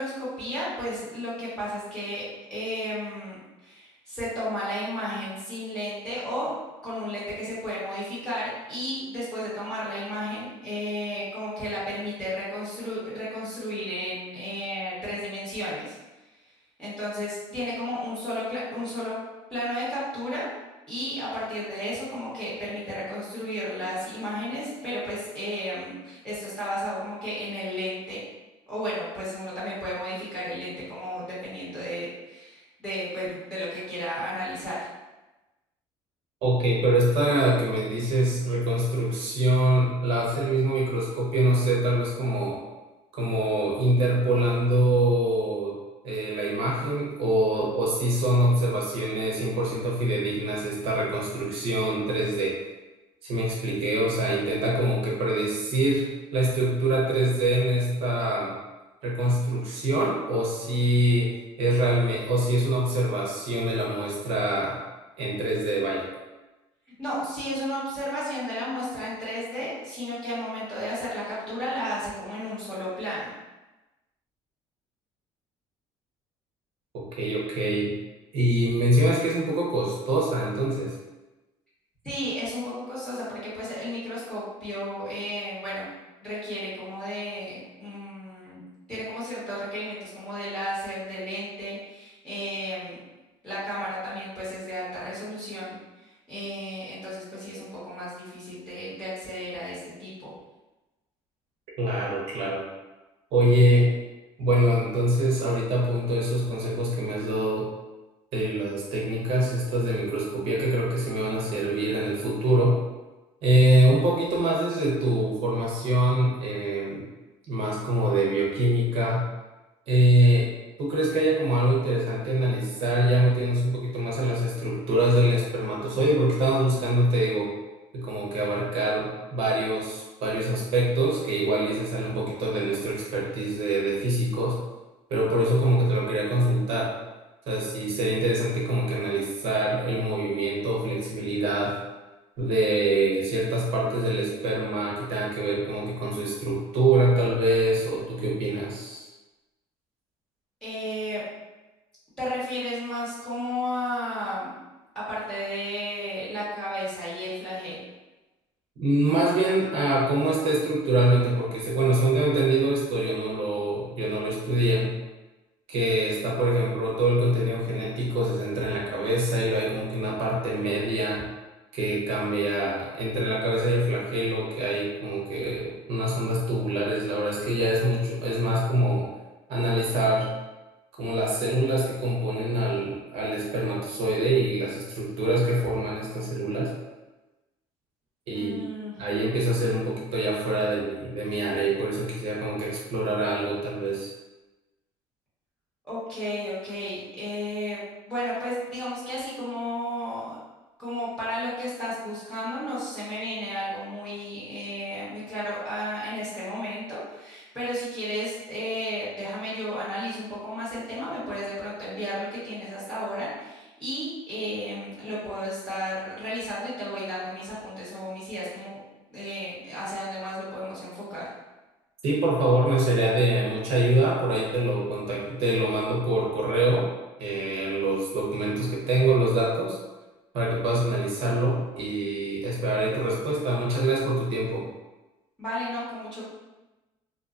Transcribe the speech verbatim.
Endoscopía, pues lo que pasa es que em, se toma la imagen sin lente o con un lente que se puede modificar y después de tomar la imagen eh, como que la permite reconstru reconstruir en eh, tres dimensiones. Entonces tiene como un solo, un solo plano de captura y a partir de eso como que permite reconstruir las imágenes, pero pues eh, esto está basado como que en el lente, o bueno, pues uno también puede modificar el lente como dependiendo de, de, bueno, de lo que quiera analizar. Ok, pero esta que me dices, reconstrucción, la hace el mismo microscopio, no sé, tal vez como, como interpolando eh, la imagen, o, o si son observaciones cien por ciento fidedignas esta reconstrucción tres D. Si me expliqué, o sea, intenta como que predecir la estructura tres D en esta reconstrucción, o si es realmente, o si es una observación de la muestra en tres D, vaya. No, sí es una observación de la muestra en tres D, sino que al momento de hacer la captura la hace como en un solo plano. Ok, ok. Y mencionas que es un poco costosa, entonces. Sí, es un poco costosa porque pues el microscopio, eh, bueno, requiere como de, mm, tiene como ciertos requerimientos como de láser, de lente, em, la cámara también pues es de alta resolución, eh, entonces pues sí es un poco más difícil de, de acceder a este tipo. Claro, claro. Oye, bueno, entonces ahorita apunto esos consejos que me has dado de las técnicas estas de microscopía que creo que sí me van a servir en el futuro. Eh, un poquito más desde tu formación, eh, más como de bioquímica. Eh, ¿tú crees que haya como algo interesante en analizar, ya metiéndonos un poquito más en las estructuras del espermatozoide? Porque estamos buscando, te digo, de como que abarcar varios, varios aspectos que igual y se salen un poquito de nuestro expertise de, de físicos, pero por eso como que te lo quería consultar. O sea, sí sería interesante como que analizar el movimiento o flexibilidad de ciertas partes del esperma que tengan que ver como que con su estructura, tal vez, o tú qué opinas. Eh, ¿Te refieres más como a, aparte de la cabeza y el flagelo? Más bien a cómo está estructuralmente, porque se- bueno, según tengo entendido esto, yo no lo, yo no lo estudié, que está, por ejemplo, todo el contenido genético se centra en la cabeza y luego hay como que una parte media que cambia entre la cabeza y el flagelo, que hay como que unas ondas tubulares. La verdad es que ya es mucho, es más como analizar como las células que componen al, al espermatozoide y las estructuras que forman estas células. Y Mm, ahí empieza a ser un poquito ya fuera de mi, de mi área y por eso quisiera como que explorar algo tal vez. ok, ok. Eh, bueno, pues digamos que así como, como para lo que estás buscando, no se me viene algo muy, eh, muy claro ah, en este momento, pero si quieres, eh, déjame yo analizo un poco más el tema, me puedes de pronto enviar lo que tienes hasta ahora y em, lo puedo estar revisando y te voy dando mis apuntes o mis ideas como eh, hacia dónde más lo podemos enfocar. Sí, por favor, me sería de mucha ayuda. Por ahí te lo contac- te lo mando por correo, eh, los documentos que tengo, los datos, para que puedas analizarlo y esperaré tu respuesta. Muchas gracias por tu tiempo. Vale, no, con mucho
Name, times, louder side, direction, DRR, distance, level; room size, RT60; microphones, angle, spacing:
voice 1, 0.0-2.2 2.5-6.5 6.8-15.9 16.8-19.2 19.5-20.5 20.9-28.2 28.7-34.9 67.0-73.3 82.0-85.9 86.2-88.6 88.9-93.0 93.4-100.3 150.6-151.2 152.2-154.5 154.9-157.8 188.3-189.0 195.9-197.8 198.0-200.4 200.8-218.8 219.1-221.3 235.4-236.2, equal, 10° left, -11 dB, 1.2 m, -33 dB
voice 2, 36.4-42.6 43.1-45.8 46.0-52.5 53.2-58.5 59.0-64.8 65.2-66.1 76.9-77.9 78.3-80.9 101.8-102.6 103.3-103.9 104.4-107.7 108.3-112.8 113.4-117.1 117.5-119.2 119.9-120.5 120.8-127.5 127.9-134.6 135.1-136.9 137.5-141.8 142.4-149.1 158.8-164.9 165.7-171.2 171.7-179.1 179.5-180.3 181.0-186.7 188.3-188.6 189.0-194.1 222.0-226.8 227.2-229.8 230.3-234.6, right 1 dB, 65° right, -3 dB, 0.6 m, -24 dB
2.6 x 2.2 x 2.4 m, 1.1 s
cardioid pair, 150°, 11 cm